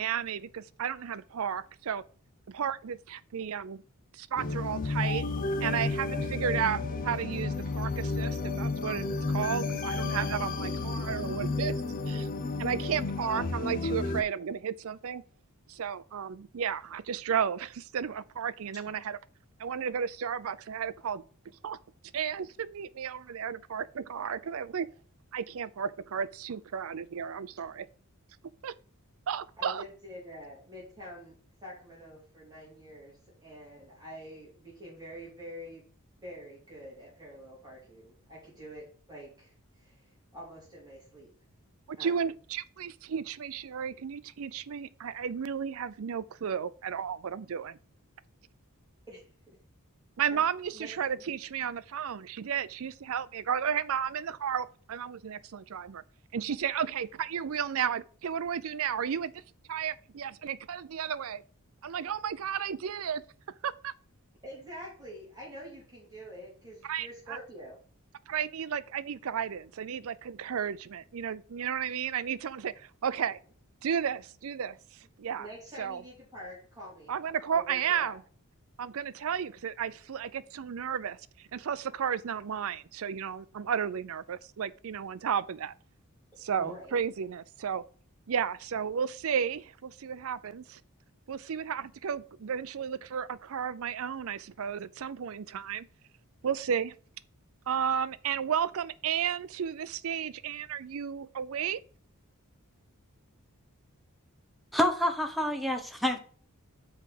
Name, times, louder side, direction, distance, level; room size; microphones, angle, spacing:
voice 1, 0.0-2.0 2.5-3.8 4.1-5.3 5.6-11.7 12.1-12.3 12.6-15.2 15.7-19.2 19.6-21.2 21.6-21.8 22.1-24.9 25.3-27.9 28.6-28.7 29.3-29.8 41.9-47.8 50.2-56.0 56.3-59.4 59.7-61.4 61.8-63.2 63.6-63.9 66.8-67.4 68.3-73.4 73.8-75.5 75.8-76.0 77.1-78.2 78.8-85.7 86.4-87.8 88.3-90.8 91.3-95.9 96.4-97.0 97.7-101.8, right 8 dB, 65° right, 0.4 m, -33 dB
sound 1, 4.4-14.2, left 3 dB, 40° left, 0.7 m, -32 dB
voice 2, 29.6-35.9 36.2-41.3 41.9-42.2 49.1-49.3 50.3-50.4 50.7-50.9 64.4-67.8 75.4-77.1 77.5-78.1 86.6-87.0, equal, 15° right, 3.3 m, -46 dB
voice 3, 104.7-106.2, left 1 dB, ahead, 0.9 m, -28 dB
5.6 x 4.7 x 5.9 m
head